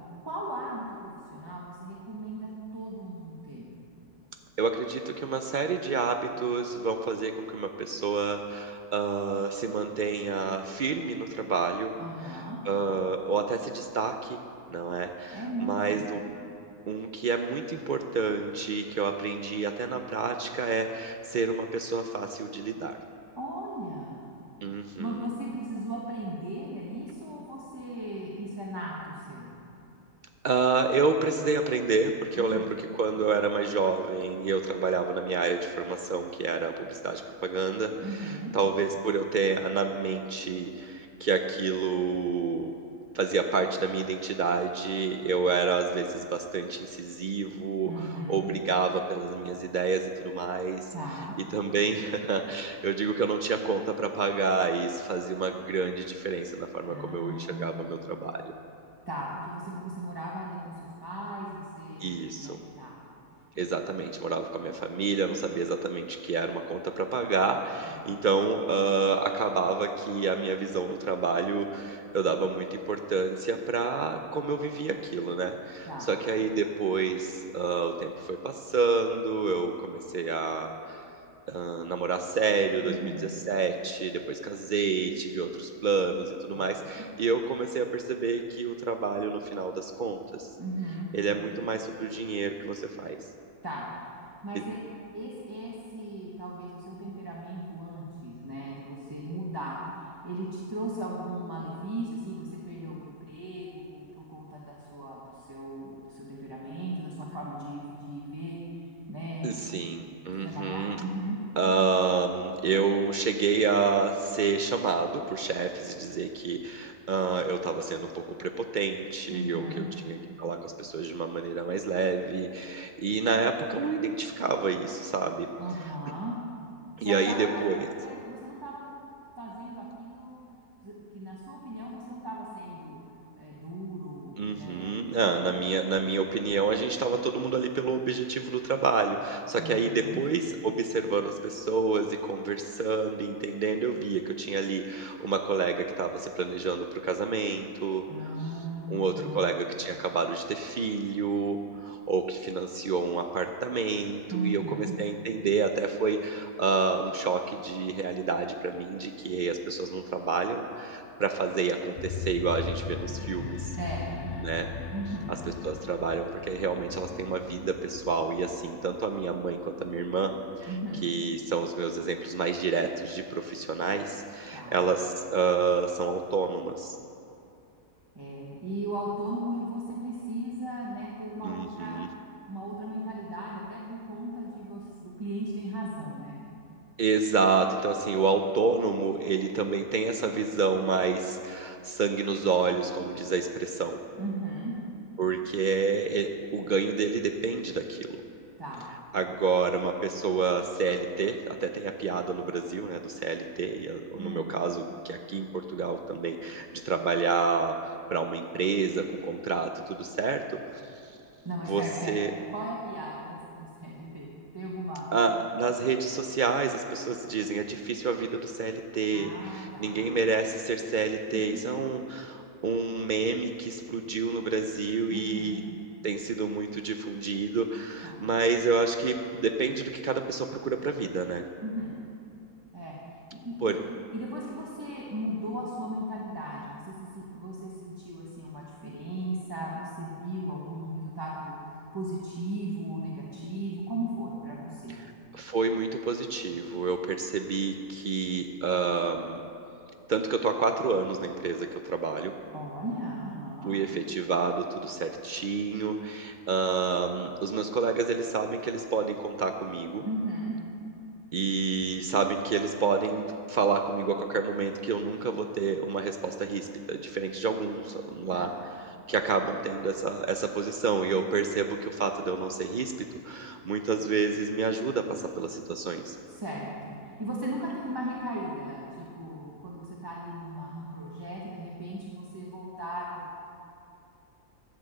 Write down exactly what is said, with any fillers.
Qual hábito profissional você recomenda todo mundo ter? Eu acredito que uma série de hábitos vão fazer com que uma pessoa, hã, se mantenha firme no trabalho, Aham. hã, ou até se destaque, não é. É Mas mesmo? um um que é muito importante, que eu aprendi até na prática, é ser uma pessoa fácil de lidar. Olha! Mas Uhum. você precisou aprender isso ou você isso é nato seu? Hã, eu precisei aprender, porque eu lembro Hum. que quando eu era mais jovem e eu trabalhava na minha área de formação, que era publicidade e propaganda, Uhum. talvez por eu ter na mente que aquilo fazia parte da minha identidade, eu era às vezes bastante incisivo, ou Uhum. brigava pelas minhas ideias e tudo mais. E Tá. também eu digo que eu não tinha conta para pagar e isso fazia uma grande diferença na forma como eu enxergava meu Ah. trabalho. Tá, porque você você morava ainda com seus pais, você, Isso. né, tá. Exatamente, morava com a minha família, não sabia exatamente o que era uma conta para pagar, Tá. então, hã, acabava que a minha visão do trabalho, eu dava muita importância para como eu vivia aquilo, né. Só que Tá. aí depois, hã, o tempo foi passando, eu comecei a, hã, namorar sério, dois mil e Uhum. dezessete, depois casei, tive outros planos e tudo mais, e eu comecei a perceber que o trabalho no final das contas, ele é Uhum. muito mais sobre o dinheiro que você faz. Tá, mas e E esse esse talvez o seu temperamento antes, né, de você mudar, ele te trouxe algum malefício, assim, você perdeu o emprego por conta da sua do seu do seu temperamento, da sua forma de de ver, né, Sim, de uhum. trabalhar? Uhum. Hã, eu cheguei a ser chamado por chefes e dizer que, hã, eu estava sendo um pouco prepotente, ou que eu tinha que Uhum. falar com as pessoas de uma maneira mais leve, e na época eu não identificava isso, sabe. Aham. Você E aí achava que depois você você não estava fazendo aquilo z que na sua opinião você não estava sendo, eh, duro, né. Uhum. Ah, na minha na minha opinião, a gente estava todo mundo ali pelo objetivo do trabalho. Só que aí Uhum. depois, observando as pessoas e conversando e entendendo, eu via que eu tinha ali uma colega que estava se planejando para o casamento, um outro colega que tinha acabado de ter filho, ou que financiou um apartamento, e eu comecei a Uhum. entender, até foi, hã, um choque de realidade para mim, de que as pessoas não trabalham para fazer e acontecer igual a gente vê nos filmes, É. né. As Uhum. pessoas trabalham porque realmente elas têm uma vida pessoal e, assim, tanto a minha mãe quanto a minha irmã, Uhum. que são os meus exemplos mais diretos de profissionais, Tá. elas, hã, são autônomas. É, e o autônomo você precisa, né, ter uma outra Uhum. uma outra mentalidade, até por conta de voc o cliente tem razão, né. Exato. Então, assim, o autônomo, ele também tem essa visão mais sangue nos olhos, como diz a expressão, Uhum. porque, eh, o ganho dele depende daquilo. Tá. Agora, uma pessoa C L T, até tem a piada no Brasil, né, do C L T, e eu no meu Hum. caso, que aqui em Portugal também, de trabalhar para uma empresa com contrato, tudo certo, Não, espera, espera, você qual é a piada do do C L T? Tem alguma Ah, nas redes sociais as pessoas dizem: "É difícil a vida do C L Ah, T, ninguém tá. merece ser C L T". Isso é um um meme que explodiu no Brasil Uhum. e tem sido muito difundido, Tá. mas eu acho que depende do que cada pessoa procura para a vida, né. Uhum. É. E Por e e depois que você mudou a sua mentalidade, você se se você sentiu, assim, uma diferença, você viu algum resultado positivo ou negativo, como foi pra você? Foi muito positivo. Eu percebi que, hã tanto que eu tô há quatro anos na empresa que eu trabalho. Olha, Fui aham. efetivado, tudo certinho. Hã, os meus colegas, eles sabem que eles podem contar comigo. Uhum. E sabem que eles podem falar comigo a qualquer momento, que eu nunca vou ter uma resposta ríspida, diferente de alguns lá, Tá. que acabam tendo essa essa posição. E eu percebo que o fato de eu não ser ríspido, muitas vezes me ajuda a passar pelas situações. Certo. E você nunca teve uma recaída? Tipo, quando você tá ali numa num projeto, de repente você voltar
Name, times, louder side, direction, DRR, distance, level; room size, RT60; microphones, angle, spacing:
voice 1, 0.2-3.7 12.0-12.6 15.3-16.0 23.4-24.2 25.0-29.5 32.4-32.7 38.0-38.5 47.8-48.5 50.9-51.4 56.9-57.9 59.1-63.0 63.5-63.6 67.8-68.1 75.9-76.1 82.8-83.3 87.0-87.1 90.6-91.1 93.6-93.9 94.4-94.8 95.1-99.8 100.2-108.6 109.1-109.6 110.4-111.4 119.3-119.9 125.6-126.4 127.0-128.9 129.4-130.4 130.8-133.0 133.4-135.0 139.6-140.2 148.1-149.5 154.3-154.9 163.7-164.5 164.9-165.3 170.6-171.0 174.5-174.8 178.1-182.0 182.5-186.4 194.1-194.7 198.6-198.8 204.1-204.5 211.4-212.2 212.5-215.1 219.1-220.1 221.3-221.6 225.1-225.6 228.0-228.2 231.6-232.0 232.7-233.0 233.3-233.7 234.1-241.5 241.9-244.9 252.5-253.8 260.0-260.5 268.3-268.5 276.3-283.3, right 1 dB, 15° right, -4 dB, 1.2 m, -36 dB
voice 2, 4.6-11.9 12.2-14.4 14.7-16.2 16.9-23.0 24.6-25.3 30.4-32.7 33.0-42.7 43.1-50.9 51.5-58.5 62.0-62.6 63.6-81.0 81.5-90.5 91.1-93.2 94.5-94.6 109.4-111.0 111.6-125.5 127.0-127.9 134.4-148.1 148.9-163.7 164.4-164.7 165.5-170.3 170.6-170.7 171.0-177.0 181.4-182.1 187.0-194.0 195.2-198.2 199.1-207.8 208.1-210.4 210.7-211.1 211.7-212.3 215.1-225.6 226.0-231.4 233.6-233.8 244.9-245.1 245.3-249.4 250.1-252.4 253.6-260.1 261.3-268.5 269.1-276.2, right 5 dB, 80° right, 6 dB, 0.4 m, -29 dB
sound 1, 162.0-171.2, left 7 dB, 65° left, 0.8 m, -39 dB
11.5 x 7.6 x 7.7 m, 2.7 s
omnidirectional pair, 1.5 m